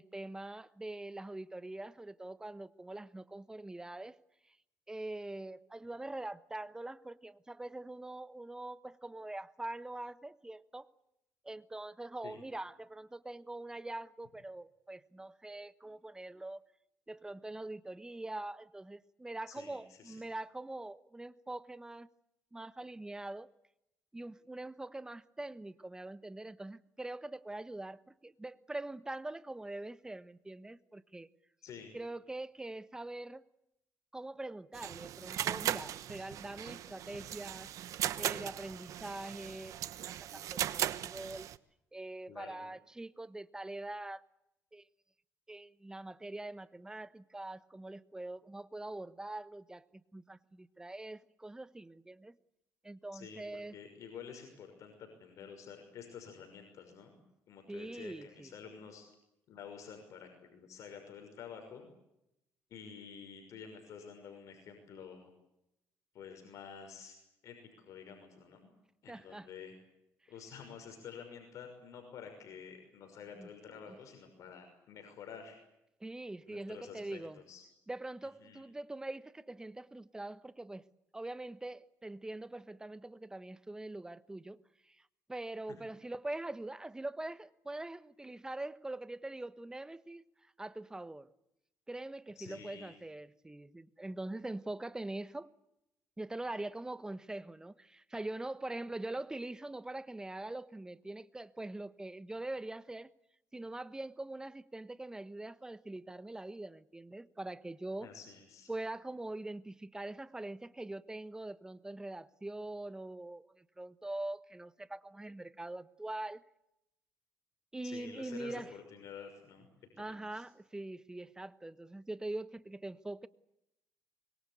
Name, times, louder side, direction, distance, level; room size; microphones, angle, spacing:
voice 1, 0.0-4.2 4.5-4.6 4.9-10.9 11.4-16.6 17.1-22.1 22.5-23.5 24.1-31.3 31.9-33.5 34.1-37.7 38.2-39.7 40.0-41.5 41.9-44.2 44.7-44.8 45.5-49.9 50.1-52.4 52.8-53.7 57.7-58.5 69.1-69.5 70.2-70.3 73.4-73.5 73.9-74.0 76.0-77.4 77.9-80.8 81.1-91.3 91.9-95.5 96.2-103.1 103.5-108.1 108.7-116.4 117.7-118.7 120.0-123.3, right 2 dB, 10° right, 1.1 m, -43 dB
voice 2, 19.5-20.2 31.6-31.9 42.3-42.7 53.1-57.2 57.5-59.0 59.5-61.9 62.7-65.3 66.1-67.2 67.4-68.7 69.0-69.7 70.3-75.6 76.5-77.6 78.4-78.6 92.4-93.0 108.0-108.7 117.8-119.7 120.0-120.4, left 7 dB, 65° left, 6.0 m, -50 dB
sound 1, 34.7-41.6, right 11 dB, 70° right, 1.1 m, -38 dB
25.0 x 22.0 x 8.3 m
cardioid pair, 100°, 6 cm